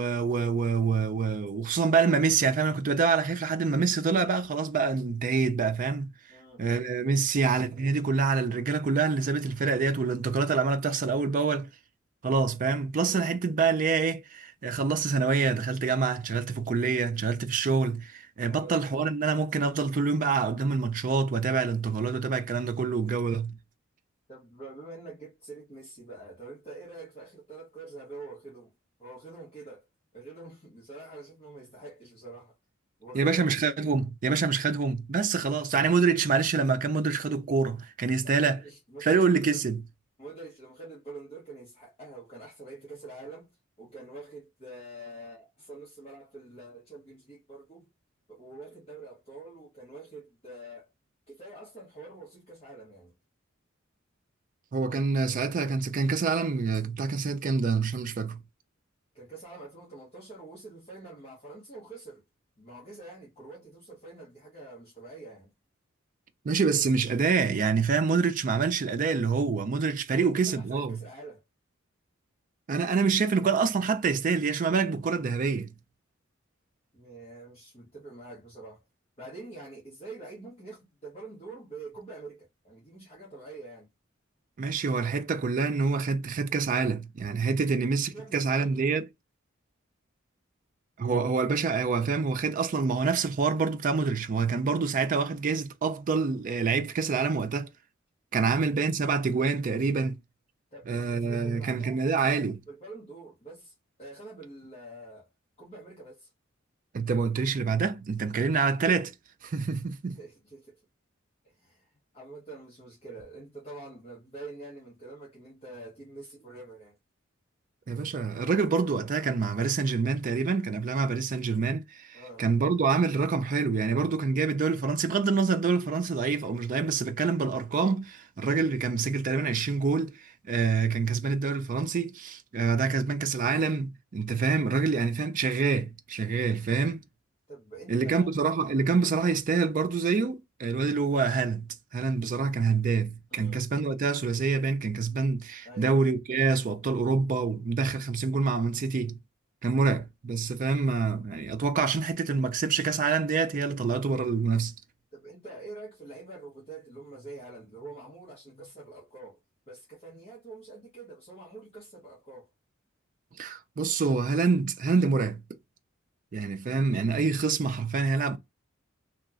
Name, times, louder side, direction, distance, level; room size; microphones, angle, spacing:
voice 1, 0.0-6.1 6.6-11.7 12.2-23.6 33.1-38.6 39.0-39.8 54.7-58.4 66.4-71.0 72.7-75.7 84.6-89.1 91.0-97.7 98.3-100.2 100.9-102.6 106.9-109.1 109.4-110.2 117.9-137.0 137.9-149.2 149.6-154.7 163.4-165.4 166.3-168.4, right 5 dB, 40° right, 0.4 m, -26 dB
voice 2, 6.3-6.6 18.5-19.0 24.3-28.7 29.0-29.9 30.1-32.6 33.0-33.4 38.2-39.2 39.5-39.6 40.2-43.5 43.8-47.9 48.3-50.9 51.3-53.1 59.1-62.2 62.6-65.5 70.1-71.4 76.9-78.8 79.2-83.9 88.1-88.8 100.7-103.7 104.0-105.3 105.6-106.3 110.1-110.8 111.4-111.9 112.1-117.0 122.1-122.5 137.5-138.3 143.3-143.6 145.6-146.0 155.1-159.4 159.7-162.5, right 3 dB, 30° left, 1.0 m, -46 dB
2.9 x 2.3 x 2.4 m
head